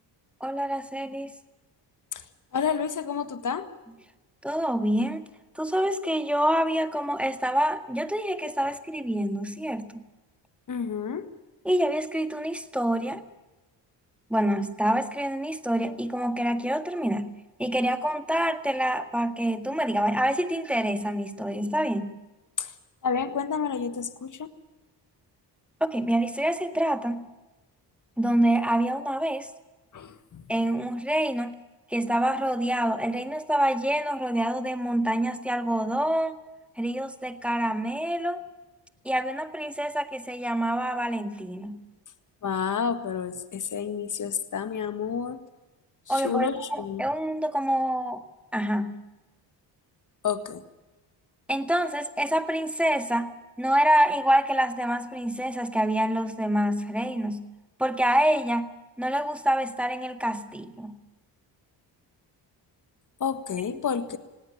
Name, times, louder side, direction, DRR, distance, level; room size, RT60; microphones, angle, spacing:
voice 1, 0.4-1.3 4.4-5.2 5.6-10.0 11.6-13.2 14.3-22.2 25.8-27.2 28.2-29.5 30.5-31.6 31.9-36.4 36.8-38.4 39.1-41.8 46.1-48.2 48.5-49.1 51.5-57.5 57.8-58.7 59.0-61.0, right 1 dB, 5° right, 9 dB, 1.8 m, -26 dB
voice 2, 2.5-3.7 10.7-11.3 22.6-22.7 23.0-24.5 29.9-30.4 42.4-45.4 46.1-47.1 50.2-50.6 63.2-64.2, left 6 dB, 45° left, 10 dB, 1.8 m, -29 dB
19.0 x 17.5 x 8.6 m, 1.1 s
cardioid pair, 90°, 43 cm